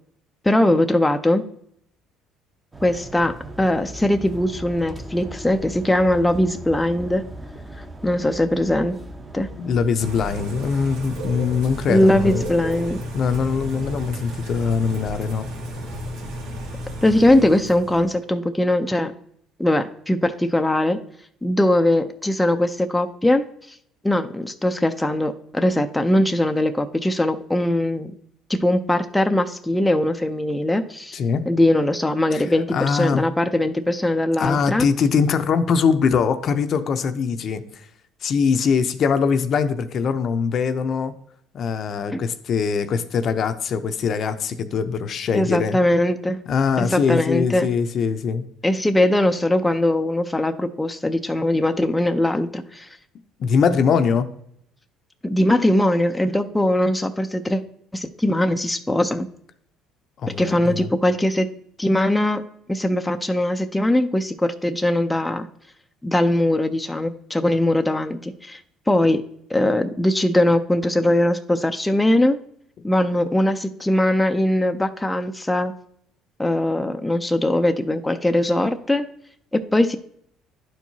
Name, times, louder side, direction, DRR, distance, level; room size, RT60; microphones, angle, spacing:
voice 1, 0.4-1.4 2.8-7.2 8.0-9.0 9.3-9.5 11.9-13.0 17.0-19.1 19.6-21.0 21.4-23.4 24.0-28.1 28.5-31.2 31.5-34.9 42.1-42.2 45.3-46.4 46.8-47.7 48.6-52.9 55.2-57.6 57.9-59.3 60.4-61.5 61.8-62.4 62.7-65.5 66.0-68.6 68.9-69.2 69.5-72.4 72.8-75.7 76.4-79.1 79.5-80.0, left 1 dB, 5° left, 6 dB, 0.4 m, -20 dB
sound 1, 2.7-9.9, right 1 dB, 20° right, 0.8 m, -38 dB
voice 2, 9.6-12.4 13.1-15.5 31.1-31.4 32.3-33.2 34.4-37.9 38.2-41.1 41.5-45.8 46.5-48.4 53.4-54.3 60.2-60.9, left 6 dB, 50° left, 10 dB, 0.6 m, -22 dB
Bird / Rain, 10.0-18.1, equal, 80° right, 1.4 m, -32 dB
11.0 x 4.5 x 2.7 m, 0.70 s
supercardioid pair, 95°, 0 cm